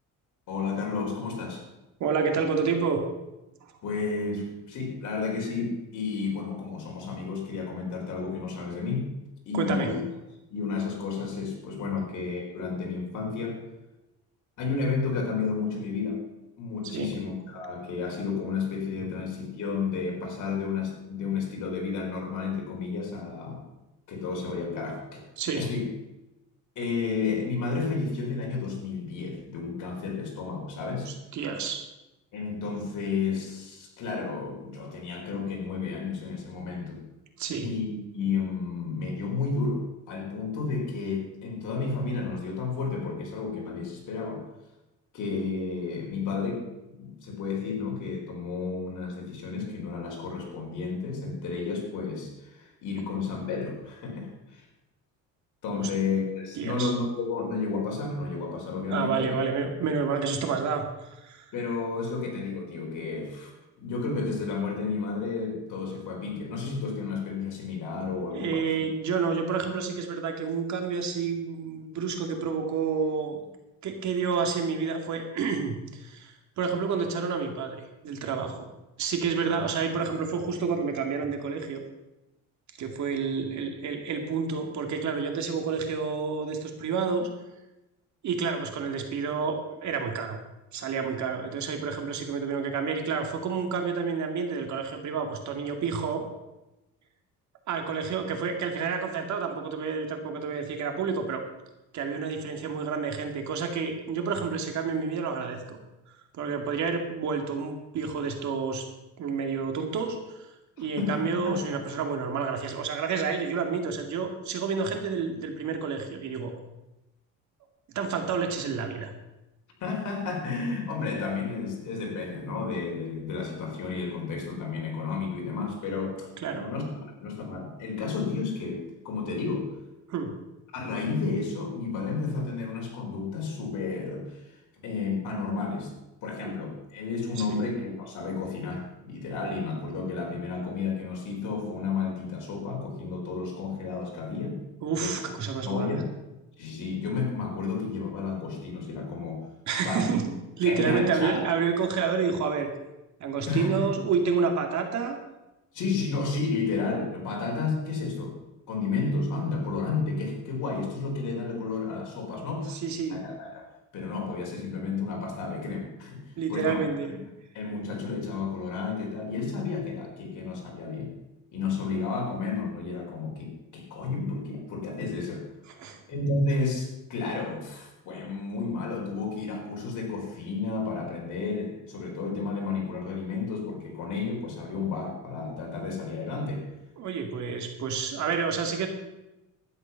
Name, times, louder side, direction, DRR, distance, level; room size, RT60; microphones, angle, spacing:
voice 1, 0.5-1.6 3.8-9.1 9.5-10.0 10.5-13.6 14.6-16.2 16.6-23.6 24.1-25.2 25.5-25.9 26.8-31.1 32.3-37.0 37.6-44.4 45.1-46.7 46.9-54.6 55.6-59.4 61.5-63.5 63.8-68.9 110.8-111.8 119.8-126.8 127.2-129.7 130.7-135.9 136.2-144.6 144.9-145.2 145.6-146.1 146.6-149.4 149.8-150.1 150.6-151.5 153.5-153.8 155.7-158.4 158.7-162.8 163.1-163.7 163.9-166.2 166.5-166.9 167.5-171.1 171.5-175.4 176.1-186.7, left 4 dB, 65° left, 0 dB, 4.4 m, -32 dB
voice 2, 2.0-3.0 9.5-9.9 16.8-17.1 25.4-25.7 31.1-31.8 37.4-37.7 55.7-55.9 56.6-56.9 58.9-61.5 68.3-73.4 73.8-77.8 78.0-78.7 79.0-81.8 82.8-87.3 88.2-90.4 90.7-96.2 97.7-101.4 101.9-105.8 106.4-108.8 109.2-110.5 110.8-116.5 117.9-119.1 126.4-126.7 130.1-130.3 136.5-136.6 137.4-137.6 144.8-146.0 149.7-152.7 153.2-155.2 162.7-163.2 166.4-167.1 175.8-176.0 187.0-188.9, right 5 dB, 60° right, 4 dB, 2.4 m, -29 dB
12.0 x 9.9 x 5.7 m, 0.98 s
cardioid pair, 120°, 33 cm